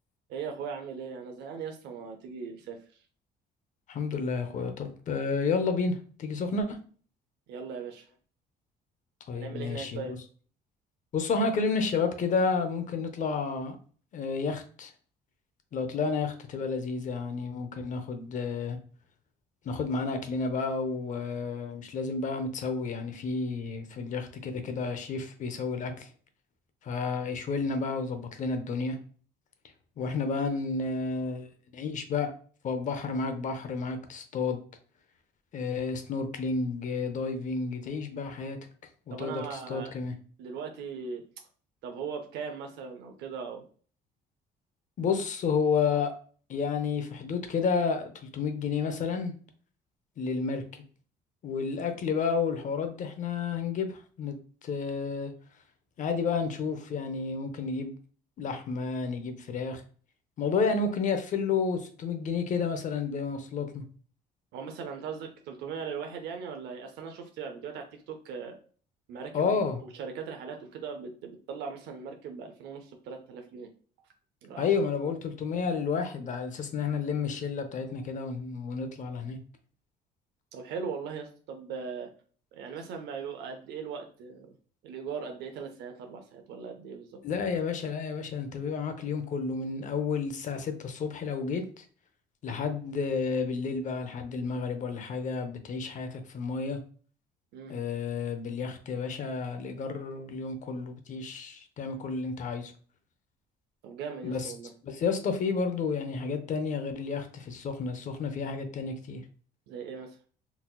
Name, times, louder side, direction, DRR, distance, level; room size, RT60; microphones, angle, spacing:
voice 1, 0.3-2.8 7.5-8.1 9.3-10.2 39.1-40.0 40.4-41.2 41.8-43.6 64.5-68.6 69.1-69.6 69.9-73.7 74.4-74.7 80.5-82.1 82.5-84.5 84.8-87.2 97.5-97.7 103.8-104.7 109.7-110.2, right 6 dB, 85° right, 4 dB, 0.6 m, -39 dB
voice 2, 3.9-6.8 9.3-10.2 11.1-13.8 14.1-14.9 15.7-18.8 19.6-26.1 26.8-29.0 30.0-32.3 32.6-34.6 35.5-38.6 39.1-40.1 45.0-46.1 46.5-49.3 50.2-50.8 51.4-54.4 54.6-55.3 56.0-58.0 58.4-59.8 60.4-63.8 69.3-69.8 74.6-79.4 87.2-91.8 92.4-96.8 97.7-102.7 104.2-104.5 104.8-109.2, left 5 dB, 50° left, 7 dB, 0.6 m, -31 dB
3.9 x 2.7 x 2.3 m, 0.43 s
cardioid pair, 110°, 17 cm